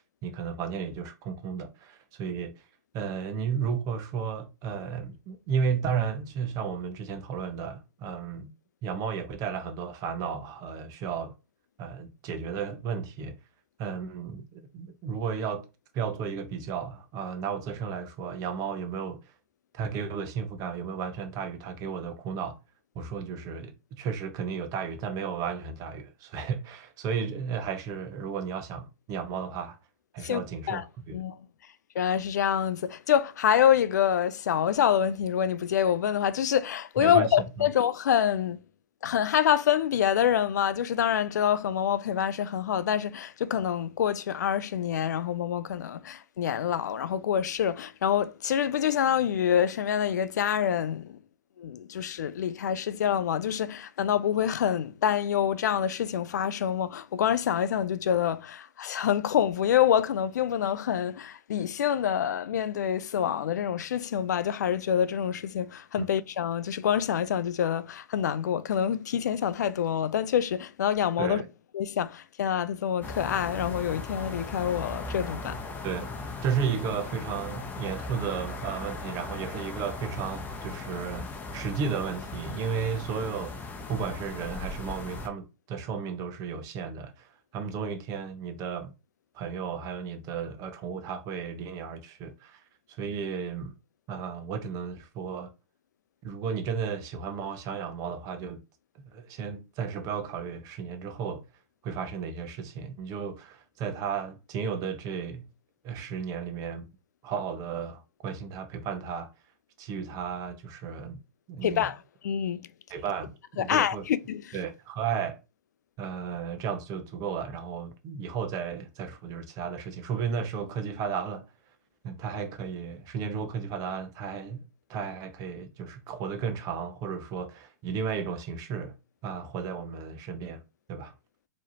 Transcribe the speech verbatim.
你可能房间里就是空空的。所以，呃，你如果说，呃，因为当然，就像我们之前讨论的，嗯，养猫也会带来很多的烦恼和需要呃解决的问题。嗯，如果要要做一个比较啊、呃拿我自身来说，养猫有没有它给我的幸福感有没有完全大于它给我的苦恼？我说就是确实肯定有大于，但没有完全大于，所以所以呃还是如果你要想养猫的话，还是要谨慎考虑。原来是这样子，就还有一个小小的问题，如果你不介意我问的话，就是因为我没关系。是那种很很害怕分别的人嘛，就是当然知道和猫猫陪伴是很好的，但是就可能过去二十年，然后猫猫可能年老，然后过世了，然后其实不就相当于身边的一个家人。嗯，就是离开世界了嘛，就是难道不会很担忧这样的事情发生吗？我光是想一想就觉得很恐怖，因为我可能并不能很理性的面对死亡的这种事情吧，就还是觉得这种事情很悲伤，就是光是想一想就觉得很难过，可能提前想太多了，但确实，难道养猫的时对。候会想，天啊，它这么可爱，然后有一天离开我了，这怎么办？对，这是一个非常严肃的呃问题，然后也是一个非常就是实际的问题，因为所有不管是人还是猫咪，它们的寿命都是有限的，它们总有一天你的朋友还有你的呃宠物它会离你而去，所以啊、呃我只能说，如果你真的喜欢猫，想养猫的话，就呃先暂时不要考虑十年之后会发生哪些事情，你就在它仅有的这呃十年里面，好好的关心它，陪伴它，给予它就是你陪伴，嗯，陪伴，和爱。对或对和爱，呃，这样子就足够了。然后以后再再说就是其他的事情，说不定那时候科技发达了，嗯，它还可以十年之后科技发达，它还它还还可以就是活得更长，或者说以另外一种形式啊、活在我们身边，对吧？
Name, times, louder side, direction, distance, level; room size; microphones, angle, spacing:
voice 1, 0.0-2.6 2.9-8.5 8.8-11.3 11.8-13.4 13.8-15.7 15.9-19.2 19.7-22.6 22.9-29.8 30.1-31.2 37.0-37.3 37.6-37.7 66.0-66.1 71.2-71.4 75.8-76.2 76.4-81.3 81.5-83.6 83.9-88.9 89.3-92.6 92.9-93.7 94.1-95.5 96.2-98.6 99.1-101.4 101.8-105.5 105.8-106.9 107.2-109.3 109.8-111.2 111.5-111.9 112.9-114.1 114.5-115.4 116.0-121.5 122.0-124.6 124.9-128.9 129.2-130.6 130.9-131.1, right 6 dB, 40° right, 0.9 m, -34 dB
voice 2, 32.0-38.6 39.0-51.2 51.6-71.4 71.7-75.6 111.6-112.0 112.2-112.7 113.6-114.4, left 9 dB, 75° left, 0.4 m, -26 dB
sound 1, 73.0-85.3, left 3 dB, 20° left, 0.9 m, -38 dB
4.6 x 3.1 x 2.8 m
hypercardioid pair, 110°, 9 cm